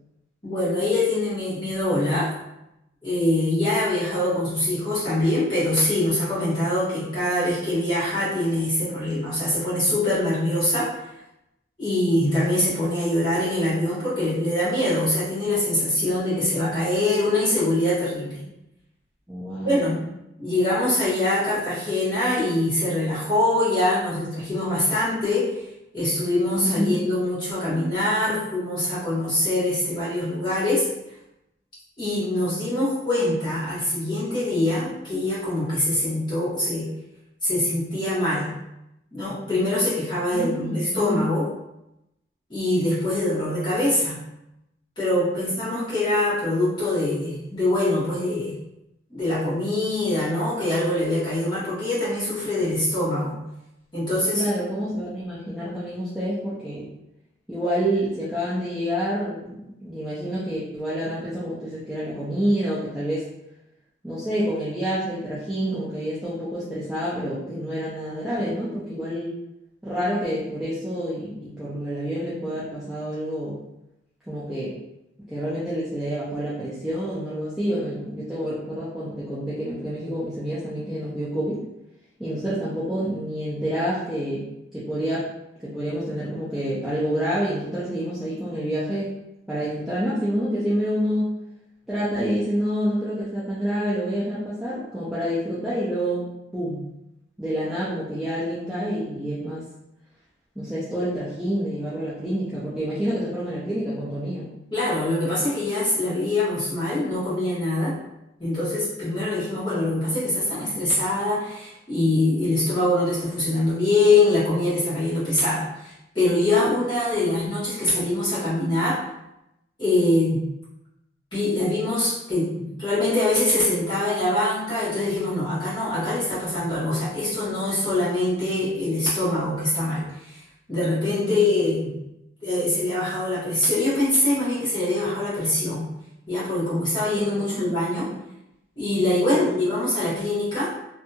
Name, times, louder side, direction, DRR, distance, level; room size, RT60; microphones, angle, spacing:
voice 1, 0.4-2.3 3.0-10.9 11.8-18.4 19.6-20.1 20.4-25.6 25.9-30.9 32.0-36.9 37.4-38.5 39.1-41.5 42.5-44.2 45.0-48.5 49.1-53.3 53.9-54.4 104.7-107.9 108.4-119.0 119.8-120.4 121.3-130.4 130.7-132.0 132.4-135.9 136.3-138.1 138.8-140.7, left 1 dB, 25° left, -10 dB, 1.1 m, -23 dB
voice 2, 19.3-20.0 26.6-27.0 40.3-41.2 54.3-56.9 57.5-63.3 64.0-69.3 69.8-73.6 74.3-74.8 75.3-81.6 82.2-85.3 85.6-89.1 89.5-91.3 91.9-96.3 96.5-96.9 97.4-99.7 100.6-104.5 131.1-131.4 137.4-137.6 139.3-139.5, equal, ahead, -11 dB, 0.5 m, -28 dB
2.7 x 2.6 x 2.2 m, 0.87 s
head